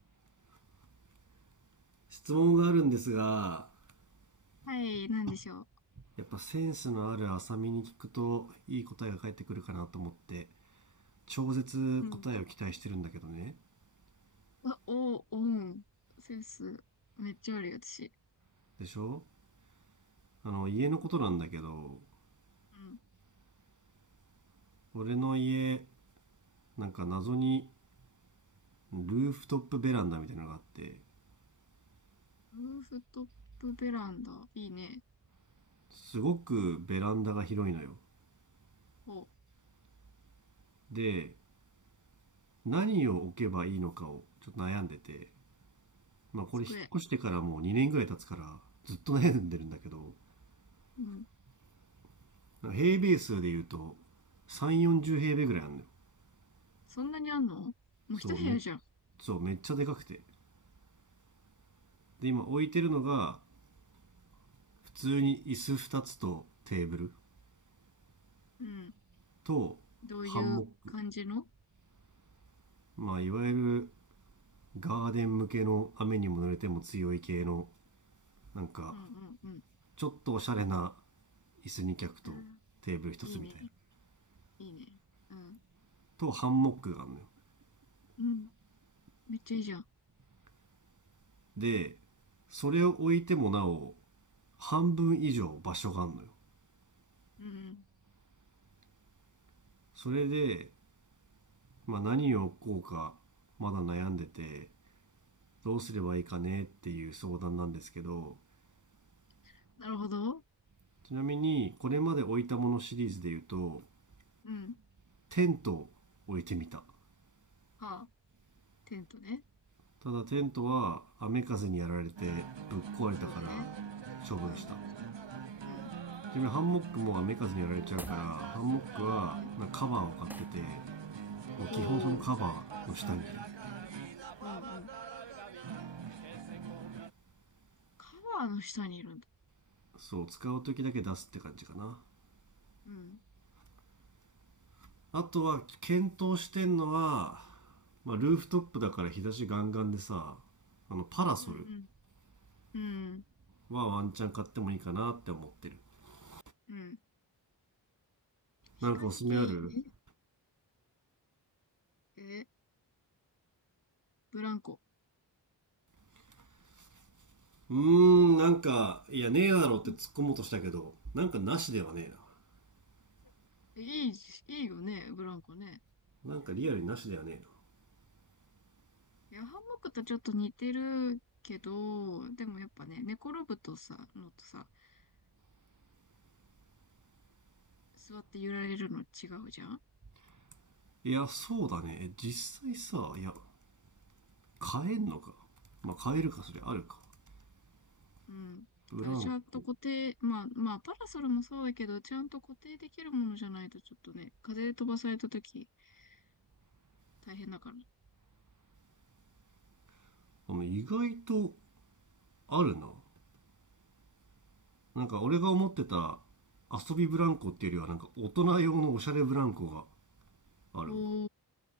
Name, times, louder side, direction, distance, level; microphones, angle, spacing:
voice 1, 2.1-3.7 6.2-10.5 11.3-13.6 18.8-19.2 20.4-22.0 24.9-25.9 26.8-27.7 28.9-31.0 35.9-38.0 40.9-41.3 42.6-45.3 46.3-50.1 52.6-54.0 54.5-55.9 58.2-58.6 59.2-60.2 62.2-63.4 64.9-67.1 69.5-69.8 70.2-70.7 73.0-73.9 74.7-77.7 78.5-79.0 80.0-81.0 81.6-82.4 82.8-83.6 86.2-87.3 91.6-92.0 92.5-93.9 94.6-96.3 100.0-100.7 101.9-103.2 103.6-104.7 105.6-108.4 111.1-113.9 115.3-115.9 116.3-116.8 120.0-123.7 124.2-124.8 126.3-130.9 131.6-133.4 139.9-142.0 145.1-147.6 148.0-150.4 150.9-151.7 153.7-155.8 156.0-156.4 158.8-159.7 167.7-172.3 176.2-177.5 191.0-193.4 194.6-195.4 195.8-197.0 198.9-199.6 210.5-211.6 212.5-213.0 215.0-216.2 216.7-219.9 220.7-221.0, right 4 dB, 45° right, 2.5 m, -32 dB
voice 2, 4.7-5.6 12.0-12.2 14.6-15.8 16.2-16.8 17.2-18.1 22.7-23.0 32.5-33.3 33.6-35.0 39.1-39.3 46.7-46.9 51.0-51.3 56.9-57.7 58.1-58.8 68.6-68.9 70.0-70.6 70.9-71.5 78.9-79.6 82.2-82.6 83.2-83.7 84.6-85.0 85.3-85.6 88.2-88.5 89.3-89.8 97.4-97.8 109.8-110.4 114.4-114.8 117.8-118.1 118.9-119.4 123.2-123.7 124.4-124.7 125.7-125.9 129.1-129.2 131.7-132.3 134.4-134.9 138.0-139.2 142.9-143.2 151.4-151.9 152.7-153.2 156.7-157.0 159.0-159.8 162.2-162.4 164.3-164.8 169.8-170.0 173.8-175.8 179.3-184.6 188.0-189.8 198.3-198.7 199.0-206.2 207.3-207.8 220.9-221.3, left 4 dB, 45° left, 2.7 m, -39 dB
sound 1, 122.2-137.1, right 7 dB, 80° right, 1.9 m, -43 dB
sound 2, 127.9-128.3 130.3-130.6, equal, 5° right, 7.1 m, -46 dB
cardioid pair, 40°, 43 cm